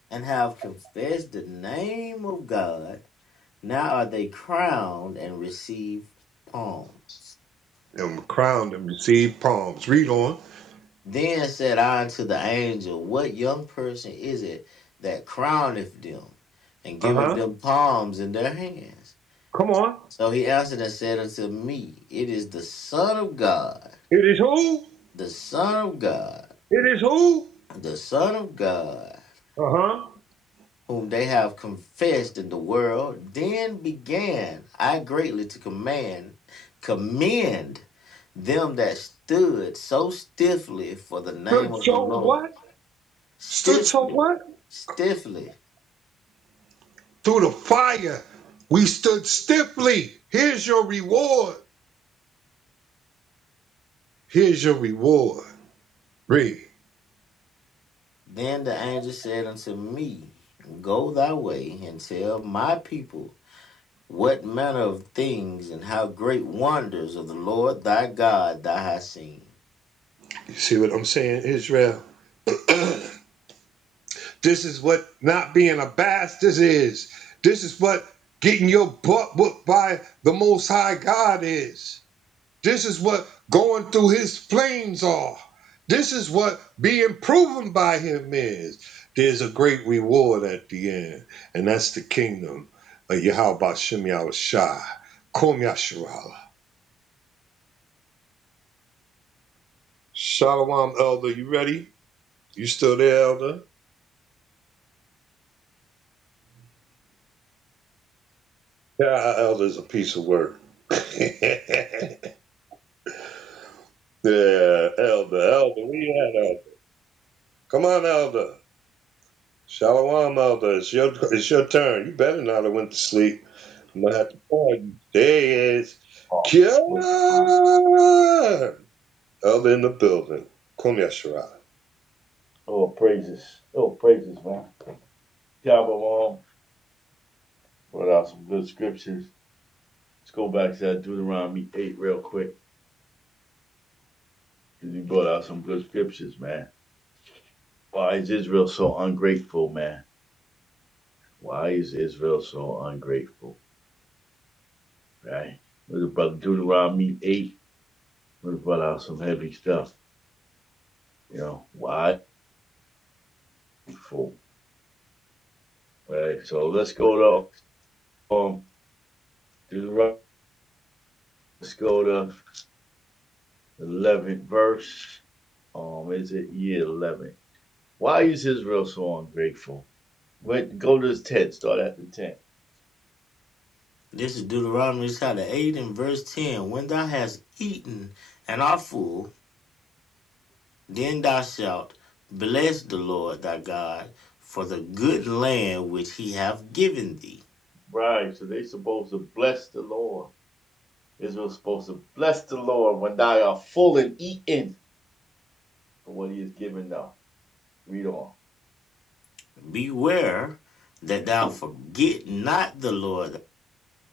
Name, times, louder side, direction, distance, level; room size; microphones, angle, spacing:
voice 1, 0.1-3.0 3.6-6.0 6.5-7.3 11.0-16.3 16.8-18.9 20.2-23.8 25.1-26.4 27.7-29.1 30.9-37.7 38.1-42.4 43.4-44.2 44.7-45.5 58.3-60.3 60.6-63.7 64.1-69.4 184.1-189.3 190.9-191.8 192.3-197.4 209.6-210.6 211.0-213.4, left 5 dB, 80° left, 0.7 m, -26 dB
voice 2, 8.0-10.7 17.0-17.4 19.5-20.1 24.1-24.9 26.7-27.5 29.6-30.1 41.5-42.5 43.5-44.5 44.9-45.0 47.2-48.2 48.7-51.6 54.3-55.5 56.3-56.7 58.9-59.0 70.3-72.0 72.5-73.2 74.1-78.1 78.4-82.0 82.6-85.4 85.9-92.6 93.1-95.0 95.3-96.4 100.1-101.9 102.6-103.6 109.0-110.6 110.9-112.3 113.1-113.7 114.2-116.6 117.7-118.5 119.7-123.4 124.0-125.9 126.4-128.8 129.4-130.5 130.8-131.5, right 8 dB, 75° right, 0.3 m, -21 dB
voice 3, 132.7-135.0 135.6-136.4 137.9-139.3 140.3-142.5 144.8-146.7 147.9-150.0 151.4-153.5 155.2-155.5 155.9-157.5 158.4-159.9 161.3-162.2 163.9-164.3 166.1-167.4 168.3-168.6 169.7-170.1 171.6-172.3 173.8-175.2 175.7-177.3 178.0-179.8 180.4-182.3 197.9-200.3 201.2-204.7 206.1-207.1 207.9-208.3 211.4-211.5, right 1 dB, ahead, 0.8 m, -24 dB
2.4 x 2.2 x 2.8 m
cardioid pair, 90°, 0 cm